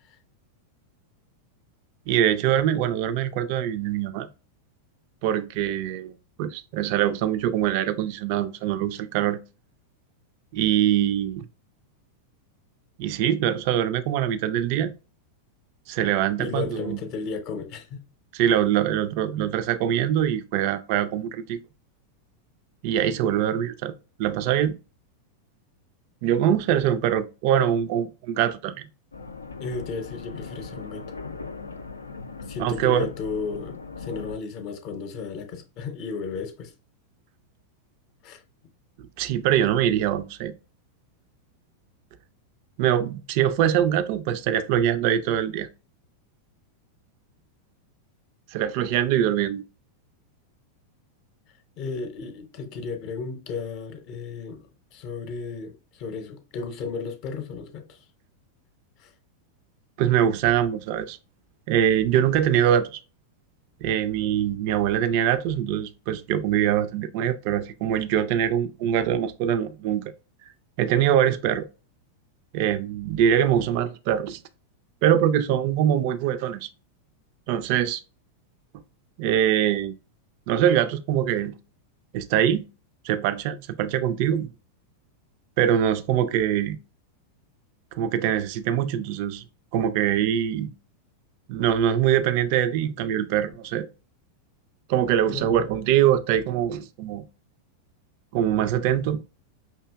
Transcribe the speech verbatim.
Y de hecho duerme, bueno, duerme en el cuarto de mi, de mi mamá, porque pues a esa le gusta mucho como el aire acondicionado, o sea, no le gusta el calor. Y, y sí, o sea, duerme como a la mitad del día, se levanta Y la otra cuando, mitad del día come. sí, la, la- el otro, la otra está comiendo y juega, juega como un ratico. Y ahí se vuelve a dormir, o sea, la pasa bien. Yo me gustaría ser un perro, o bueno, un, un- un gato también. Yo te voy a decir, yo prefiero ser un gato. Siento Aunque que el bueno, gato se normaliza más cuando se va de la casa y vuelve después. sí, pero yo no me iría, o no sé. Me- si yo fuese un gato, pues estaría flojeando ahí todo el día. Estaría flojeando y durmiendo. Eh, y te quería preguntar eh, sobre, sobre eso. ¿Te gustan más los perros o los gatos? Pues me gustan ambos, ¿sabes? Eh, yo nunca he tenido gatos. Eh, mi, mi abuela tenía gatos, entonces pues yo convivía bastante con ellos, pero así como yo tener un, un gato de mascota, no, nunca. He tenido varios perros. Eh, diría que me gustan más los perros, pero porque son como muy juguetones. Entonces, eh, no sé, el gato es como que está ahí, se parcha, se parcha contigo, pero no es como que, como que te necesite mucho, entonces como que ahí no, no es muy dependiente de ti, en cambio el perro, no sé, como que le gusta jugar contigo, está ahí como, como, como más atento,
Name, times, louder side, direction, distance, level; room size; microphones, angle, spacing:
voice 1, 2.1-4.3 5.2-6.1 6.4-9.4 10.5-11.5 13.0-14.9 15.9-17.0 18.3-21.6 22.8-23.9 24.2-24.8 26.2-28.7 32.6-33.1 39.0-40.5 42.8-45.7 48.5-49.6 60.0-61.2 61.7-63.0 63.8-70.1 70.8-71.7 72.5-74.4 75.0-76.7 77.5-78.0 79.2-79.9 80.5-81.6 82.1-82.7 83.0-84.5 85.6-86.8 87.9-89.4 89.7-90.7 91.5-93.9 94.9-97.2 98.3-99.2, right 10 dB, 45° right, 0.4 m, -23 dB
voice 2, 16.4-18.0 29.6-31.1 32.5-36.7 38.2-38.4 51.8-58.0 59.0-59.1 95.3-95.7, left 4 dB, 40° left, 0.7 m, -34 dB
sound 1, 29.1-34.4, left 4 dB, 80° left, 0.3 m, -39 dB
5.7 x 2.7 x 2.3 m
figure-of-eight pair, 90°, 0 cm